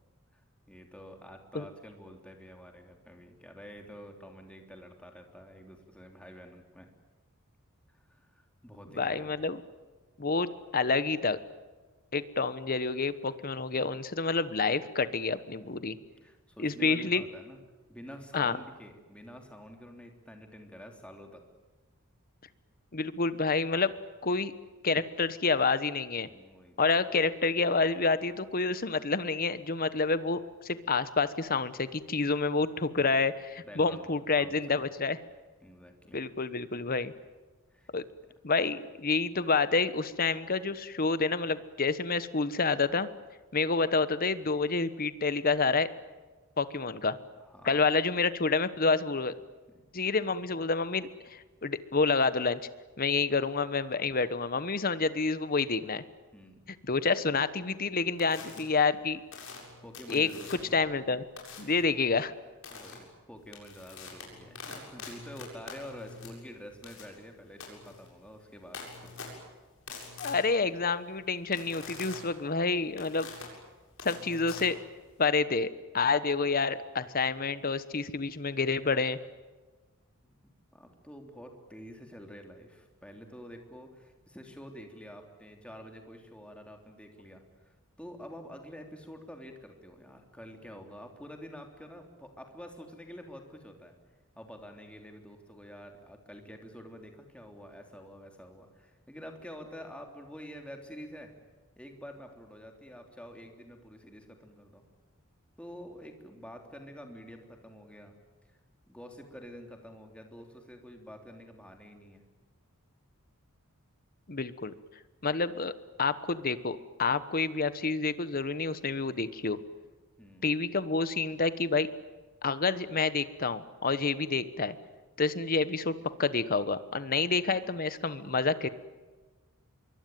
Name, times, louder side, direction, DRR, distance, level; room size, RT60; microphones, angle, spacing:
voice 1, 0.3-6.9 7.9-9.3 15.8-17.6 17.9-21.4 26.2-26.8 32.9-33.2 33.6-34.8 35.6-36.3 37.7-37.9 46.9-47.8 49.7-49.8 56.3-56.6 59.8-60.9 62.7-69.2 74.3-74.4 80.2-80.4 80.7-94.0 94.4-101.3 101.8-104.8 105.6-108.1 108.4-108.6 108.9-112.2 120.2-120.5, equal, 5° left, 3 dB, 3.3 m, -48 dB
voice 2, 8.9-9.6 10.2-11.4 12.1-16.0 16.6-17.2 18.3-18.6 22.9-23.9 24.2-24.5 24.8-26.3 26.8-35.2 36.1-37.1 37.9-38.0 38.4-43.1 43.5-45.9 46.6-47.2 47.6-49.3 49.9-52.6 53.0-56.0 56.8-59.2 60.1-61.2 61.6-62.3 70.2-73.3 74.0-74.7 75.2-79.2 114.3-114.7 115.2-115.7 116.0-119.6 120.4-121.9 122.4-124.7 125.2-128.7, left 4 dB, 40° left, 14 dB, 1.1 m, -28 dB
sound 1, 58.2-58.6 59.3-60.8 61.4-61.8 62.6-62.9 63.4-75.3, left 4 dB, 60° left, 7.5 m, -46 dB
25.5 x 23.0 x 9.4 m, 1.3 s
head